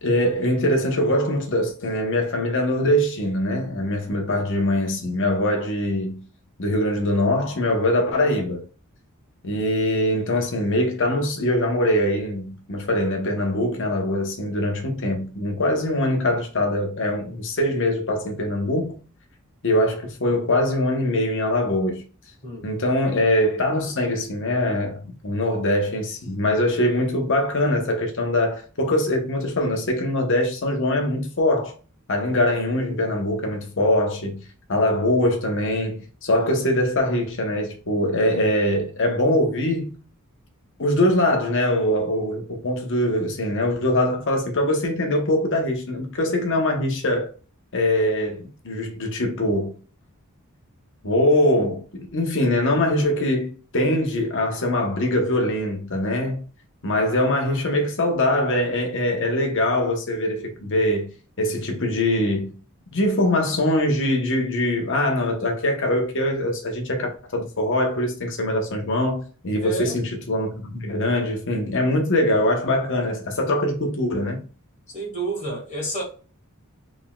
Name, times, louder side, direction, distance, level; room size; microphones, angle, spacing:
voice 1, 0.0-6.2 6.6-8.6 9.4-19.0 19.6-22.0 22.6-31.7 32.1-40.0 40.8-47.3 47.7-49.8 51.0-56.4 56.8-61.1 61.4-62.5 62.9-74.4, left 1 dB, 60° left, 1.1 m, -23 dB
voice 2, 69.6-70.0 74.9-76.0, right 2 dB, 35° left, 2.2 m, -30 dB
3.9 x 3.7 x 2.4 m
head